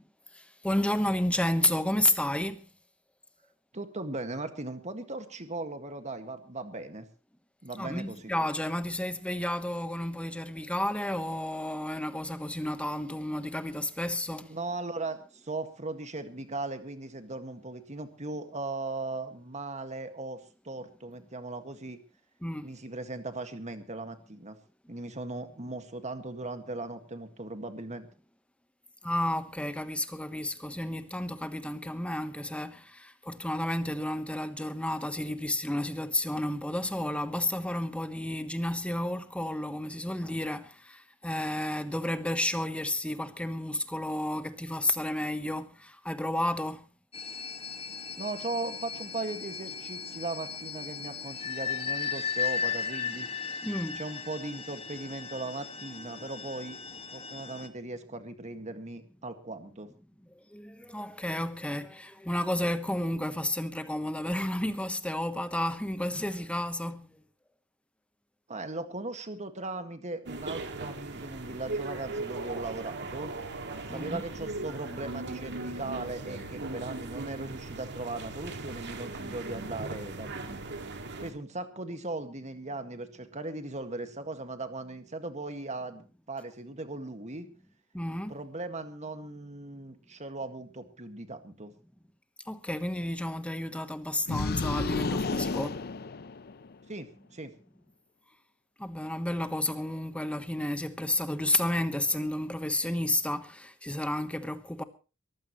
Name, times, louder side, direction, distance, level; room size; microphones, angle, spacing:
voice 1, 0.3-2.6 7.8-14.5 22.4-22.7 29.0-46.9 53.6-54.0 60.5-67.2 73.9-74.2 87.9-88.4 92.5-95.8 98.8-104.8, left 1 dB, 5° left, 1.1 m, -31 dB
voice 2, 3.7-7.1 7.6-8.3 14.4-22.0 22.6-24.6 24.9-28.1 48.2-53.3 54.0-56.8 57.1-59.9 68.5-73.3 73.9-80.6 81.2-87.5 88.3-91.7 96.9-97.5, right 2 dB, 35° right, 1.8 m, -38 dB
sound 1, 47.1-57.7, left 6 dB, 30° left, 1.8 m, -36 dB
sound 2, 70.3-81.3, right 2 dB, 55° right, 2.2 m, -38 dB
sound 3, 94.3-96.8, left 3 dB, 50° left, 0.7 m, -31 dB
22.5 x 15.0 x 3.1 m
head